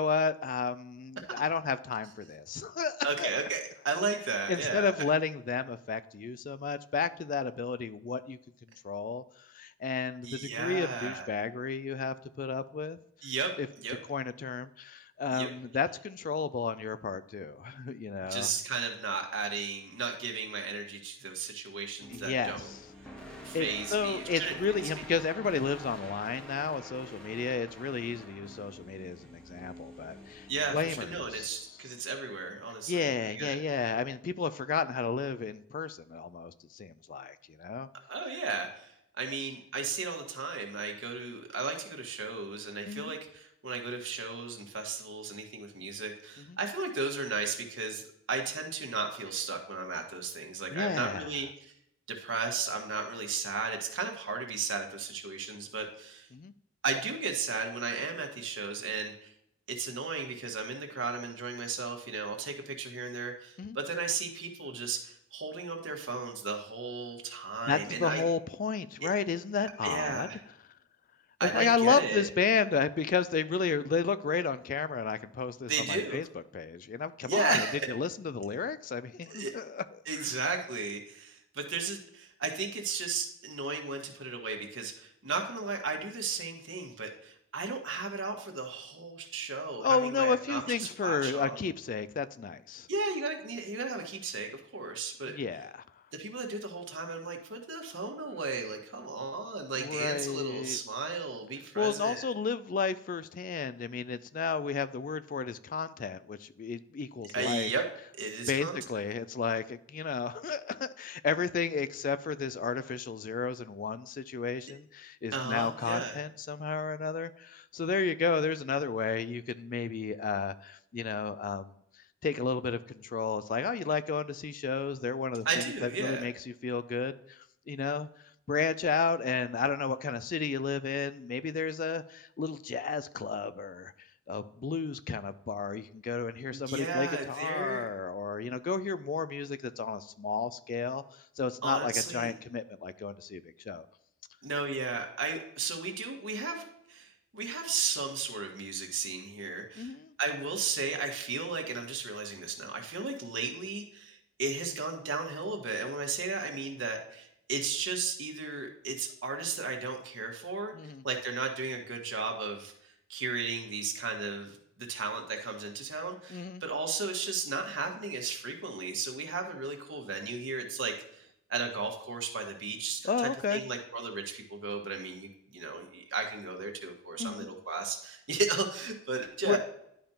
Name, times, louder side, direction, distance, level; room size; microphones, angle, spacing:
voice 1, 0.0-3.3 4.5-8.4 8.8-9.2 9.5-13.0 13.6-13.7 14.1-18.5 22.1-22.6 23.5-23.7 23.9-30.5 30.7-31.5 32.9-37.9 42.9-43.1 46.5-46.6 50.7-51.3 56.3-56.5 63.6-63.8 67.7-70.3 71.4-76.3 76.5-79.8 80.2-80.3 89.8-92.9 95.2-95.8 99.8-100.8 101.8-107.7 108.5-121.8 122.2-127.4 127.7-128.1 128.5-133.9 134.3-141.0 141.4-143.9 149.8-150.1 160.7-161.0 166.3-166.6 173.0-173.6 177.2-177.5 179.4-179.6, left 5 dB, 45° left, 0.3 m, -32 dB
voice 2, 3.0-4.9 10.2-11.3 13.2-14.0 15.3-15.5 18.3-22.7 23.4-24.6 30.5-33.6 38.1-51.7 52.2-56.3 56.8-59.3 59.7-68.2 69.0-69.1 69.8-70.4 71.4-72.2 75.7-76.2 77.2-77.9 79.3-79.5 80.0-91.6 92.9-95.4 96.1-102.3 107.3-107.8 108.2-108.8 115.3-116.2 125.4-126.3 136.5-137.9 141.6-142.3 144.4-160.7 161.0-179.6, right 4 dB, 90° right, 1.4 m, -35 dB
sound 1, 22.0-32.3, equal, 5° left, 1.1 m, -48 dB
11.0 x 5.1 x 2.9 m
head